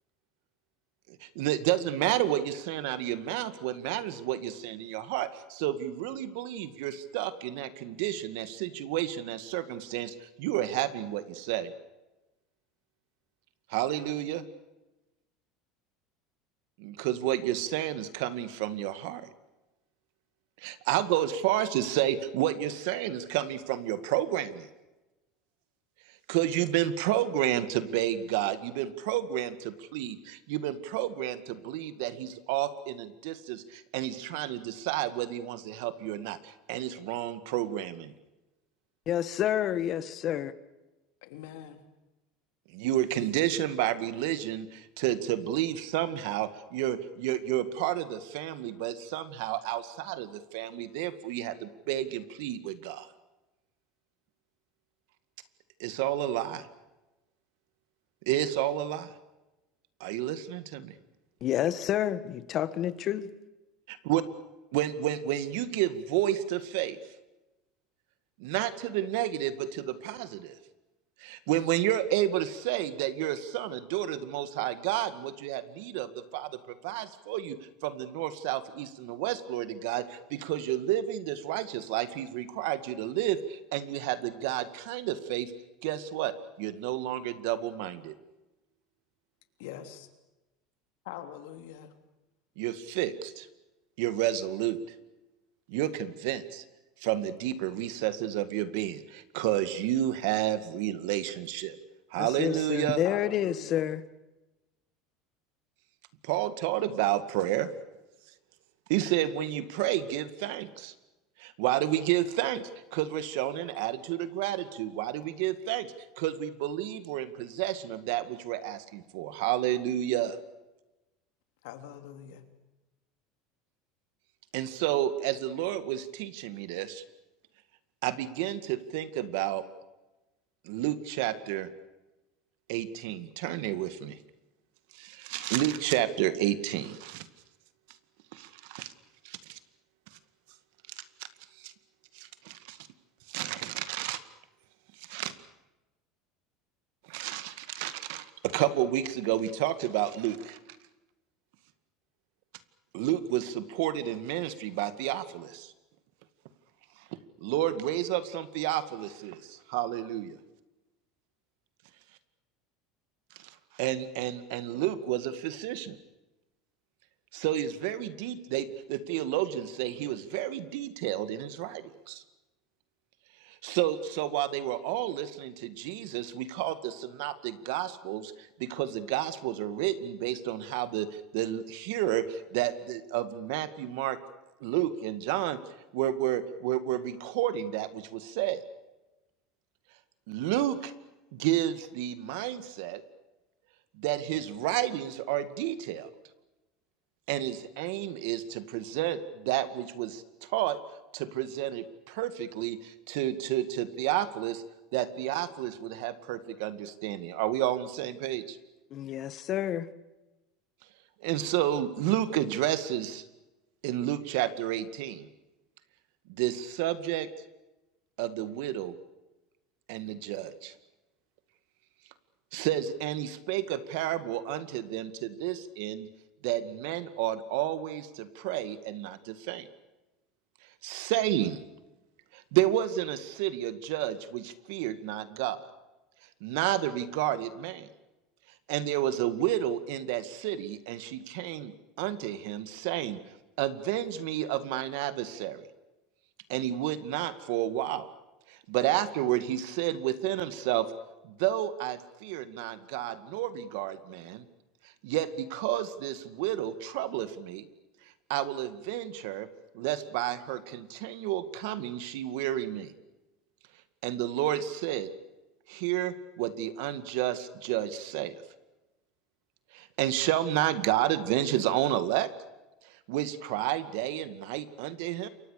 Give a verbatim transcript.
And it doesn't matter what you're saying out of your mouth. What matters is what you're saying in your heart. So if you really believe you're stuck in that condition, that situation, that circumstance, you are having what you say. Hallelujah. Because what you're saying is coming from your heart. I'll go as far as to say what you're saying is coming from your programming. Because you've been programmed to beg God. You've been programmed to plead. You've been programmed to believe that he's off in a distance and he's trying to decide whether he wants to help you or not. And it's wrong programming. Yes, sir. Yes, sir. Amen. You were conditioned by religion to, to believe somehow you're, you're, you're a part of the family, but somehow outside of the family. Therefore, you have to beg and plead with God. It's all a lie. It's all a lie. Are you listening to me? Yes, sir. You're talking the truth. When, when, when, when you give voice to faith, not to the negative, but to the positive. When, when you're able to say that you're a son, a daughter of the Most High God, and what you have need of, the Father provides for you from the north, south, east, and the west, glory to God, because you're living this righteous life He's required you to live, and you have the God kind of faith, guess what? You're no longer double-minded. Yes. Hallelujah. You're fixed. You're resolute. You're convinced from the deeper recesses of your being, because you have relationship. Hallelujah. Yes, there it is, sir. Paul taught about prayer. He said, when you pray, give thanks. Why do we give thanks? Because we're shown an attitude of gratitude. Why do we give thanks? Because we believe we're in possession of that which we're asking for. Hallelujah. Hallelujah. And so as the Lord was teaching me this, I began to think about Luke chapter eighteen. Turn there with me. Luke chapter eighteen. A couple of weeks ago, we talked about Luke. Luke was supported in ministry by Theophilus. Lord, raise up some Theophiluses. Hallelujah. And, and, and Luke was a physician. So he's very deep. They, the theologians say he was very detailed in his writings. So, so while they were all listening to Jesus, we call it the synoptic gospels, because the gospels are written based on how the, the hearer that the, of Matthew, Mark, Luke, and John were, were, were, were recording that which was said. Luke gives the mindset that his writings are detailed, and his aim is to present that which was taught, to present it perfectly to, to, to Theophilus, that Theophilus would have perfect understanding. Are we all on the same page? Yes, sir. And so Luke addresses in Luke chapter eighteen this subject of the widow and the judge. Says, and he spake a parable unto them to this end, that men ought always to pray and not to faint, saying, there was in a city a judge which feared not God, neither regarded man. And there was a widow in that city, and she came unto him, saying, avenge me of mine adversary. And he would not for a while. But afterward he said within himself, though I fear not God nor regard man, yet because this widow troubleth me, I will avenge her, lest by her continual coming she weary me. And the Lord said, hear what the unjust judge saith. And shall not God avenge his own elect, which cry day and night unto him?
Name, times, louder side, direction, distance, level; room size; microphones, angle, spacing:
voice 1, 1.2-11.7 13.7-14.4 16.8-19.3 20.6-24.7 26.3-38.1 42.7-53.1 55.8-56.7 58.3-59.1 60.0-60.9 63.9-64.2 64.7-67.0 68.4-70.6 71.2-76.5 76.8-77.6 77.8-85.5 85.8-88.1 92.6-93.5 94.0-94.8 95.7-96.6 97.0-101.8 102.1-103.0 106.2-107.7 108.9-110.9 111.4-112.6 112.9-115.9 116.2-120.4 124.5-127.0 128.0-129.6 130.7-131.7 132.7-134.2 134.9-137.3 138.3-138.9 139.2-139.6 141.0-141.1 141.6-141.7 142.1-142.8 143.3-144.2 145.0-145.3 147.1-150.6 152.9-155.7 157.4-160.4 163.7-166.0 167.3-172.2 173.5-184.2 184.6-185.6 185.9-188.6 190.3-190.9 191.3-193.0 194.0-196.1 197.3-200.8 201.1-204.6 204.9-208.6 211.2-213.2 213.8-215.3 216.3-217.3 218.2-218.9 219.9-220.7 222.5-226.1 226.4-229.7 230.8-231.6 232.3-235.6 236.4-237.9 238.7-243.2 243.6-245.7 246.5-248.1 248.5-250.9 251.2-254.4 255.0-257.7 258.3-259.5 259.7-262.9 264.0-265.1 265.7-268.3 269.7-272.3 273.1-275.3, right 13 dB, 75° right, 2.1 m, -30 dB
voice 2, 39.1-40.5 61.4-63.3 102.2-104.0 208.9-209.9, left 11 dB, 40° left, 1.5 m, -29 dB
voice 3, 41.2-41.8 89.6-90.1 91.0-91.9 103.0-103.9 121.6-122.5, left 11 dB, 80° left, 3.3 m, -43 dB
28.5 x 24.0 x 6.7 m
supercardioid pair, 145°, 0 cm